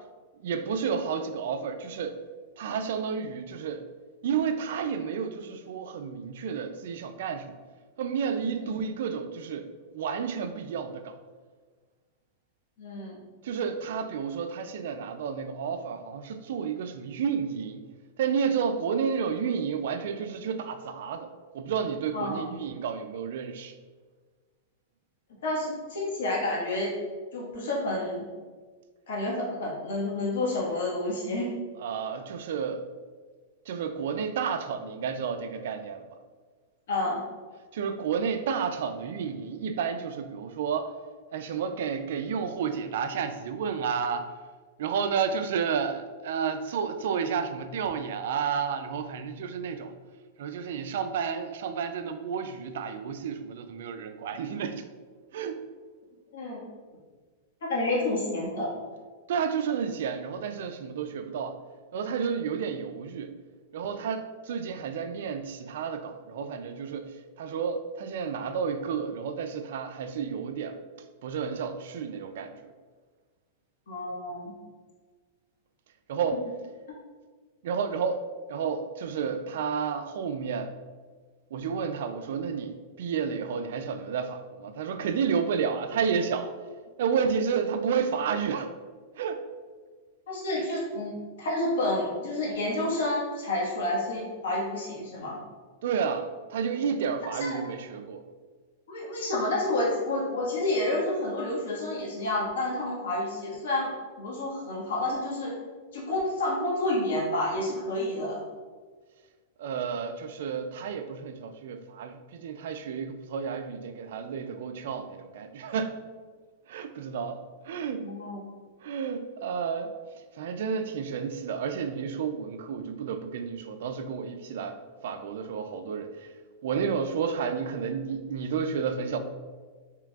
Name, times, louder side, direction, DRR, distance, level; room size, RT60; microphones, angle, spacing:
voice 1, 0.4-2.2 2.6-3.8 4.2-7.5 8.0-9.7 9.9-11.2 13.4-17.8 18.2-23.7 31.8-32.8 33.7-36.1 37.7-40.9 41.3-44.3 44.8-49.9 50.4-54.8 55.3-55.6 59.3-61.6 61.9-63.3 63.7-67.1 67.4-70.7 71.2-72.6 76.1-76.4 77.6-78.2 78.5-80.7 81.5-86.5 87.0-88.7 89.2-89.5 95.8-98.2 109.6-116.0 116.7-117.4 117.6-118.1 118.8-119.9 120.4-124.8 125.0-126.3 126.6-129.2, right 6 dB, 70° right, 9 dB, 0.3 m, -31 dB
voice 2, 12.8-13.2 22.1-22.5 25.4-26.9 27.3-28.3 29.1-31.5 36.9-37.2 56.3-56.6 57.6-58.7 73.9-74.5 90.3-95.4 97.4-97.6 98.9-103.9 104.2-105.5 105.9-108.4 118.0-118.4, left 1 dB, 85° left, -4 dB, 1.5 m, -29 dB
4.6 x 3.3 x 2.3 m, 1.5 s
supercardioid pair, 155°, 0 cm